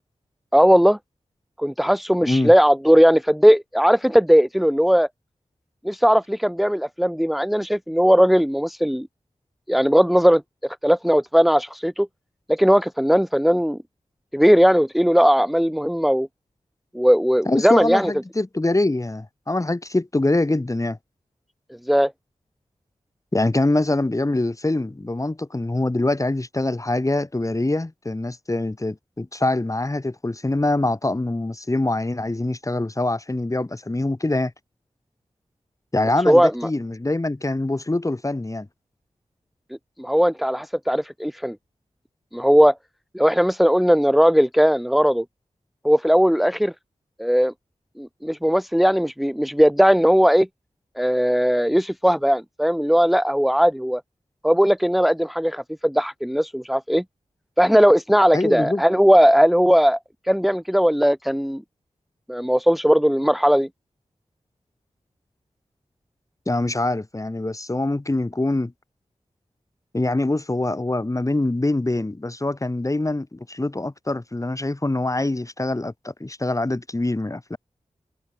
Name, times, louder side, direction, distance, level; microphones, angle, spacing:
voice 1, 0.5-1.0 1.6-5.1 5.8-9.1 9.7-12.1 12.5-13.8 14.3-16.3 16.9-18.1 21.9-22.1 36.3-36.5 40.0-41.6 42.3-42.7 43.1-45.2 45.8-46.7 47.2-47.5 48.0-50.5 51.0-54.0 54.4-57.0 57.6-60.0 60.3-61.6 62.3-63.7, equal, ahead, 1.4 m, -18 dB
voice 2, 17.4-21.0 23.3-34.5 35.9-38.7 58.3-58.8 66.5-68.7 69.9-77.6, left 2 dB, 25° left, 3.2 m, -24 dB
wide cardioid pair, 70°, 12 cm